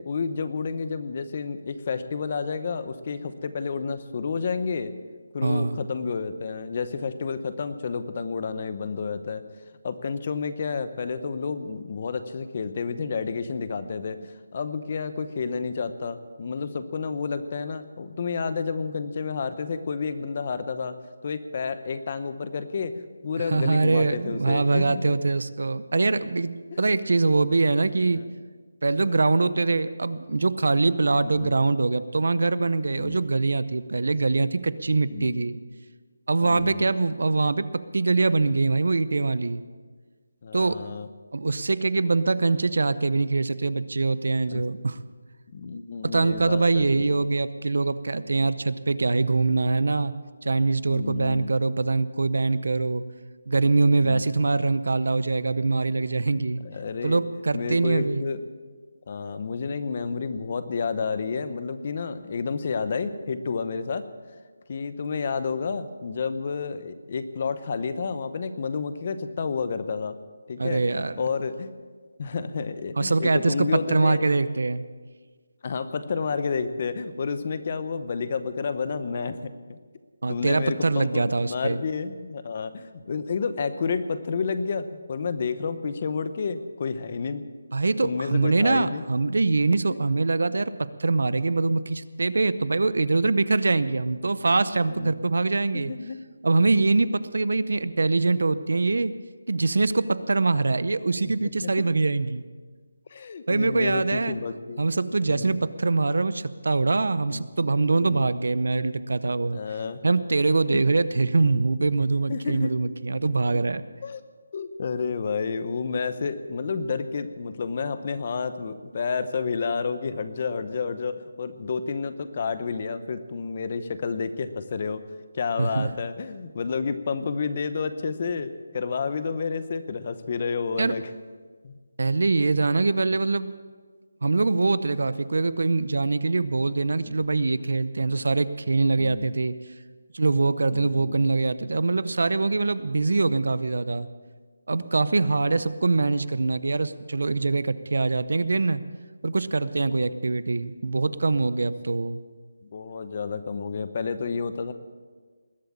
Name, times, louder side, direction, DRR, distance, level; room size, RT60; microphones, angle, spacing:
voice 1, 0.0-4.9 5.3-9.5 9.8-20.9 21.2-25.2 26.7-26.8 28.0-28.3 29.0-29.2 31.4-31.6 33.0-33.2 35.1-35.4 36.4-36.8 40.4-41.1 44.5-44.6 45.5-47.3 50.9-51.5 54.0-54.2 56.0-57.2 57.5-58.4 59.1-64.1 64.7-70.1 70.5-71.7 72.2-74.3 75.6-79.8 80.3-87.4 88.0-89.0 89.9-90.0 94.9-95.1 95.7-96.2 101.2-101.3 101.6-101.9 103.1-104.9 105.2-105.6 107.3-107.5 108.0-108.3 109.5-110.0 110.7-110.8 112.3-112.8 113.5-113.6 114.0-114.2 114.5-125.0 125.3-131.0 131.6-131.8 137.0-137.2 138.0-138.3 138.9-139.3 140.7-141.2 145.2-145.6 150.0-150.1 152.6-154.7, left 5 dB, 30° left, 12 dB, 0.8 m, -30 dB
voice 2, 5.4-5.8 23.5-28.2 28.8-35.6 36.3-39.6 40.5-40.8 41.3-45.0 46.0-50.1 50.4-53.0 53.5-56.6 57.0-58.2 70.6-71.3 73.0-74.8 80.2-81.8 87.7-95.9 96.4-99.1 99.5-102.5 103.5-104.4 104.8-109.6 110.0-113.8 125.6-125.9 130.8-131.0 132.0-133.5 134.2-139.5 140.1-144.1 144.7-148.8 149.2-152.2, right 3 dB, 60° right, 16 dB, 0.7 m, -23 dB
20.0 x 7.8 x 8.6 m, 1.5 s
figure-of-eight pair, 175°, 0 cm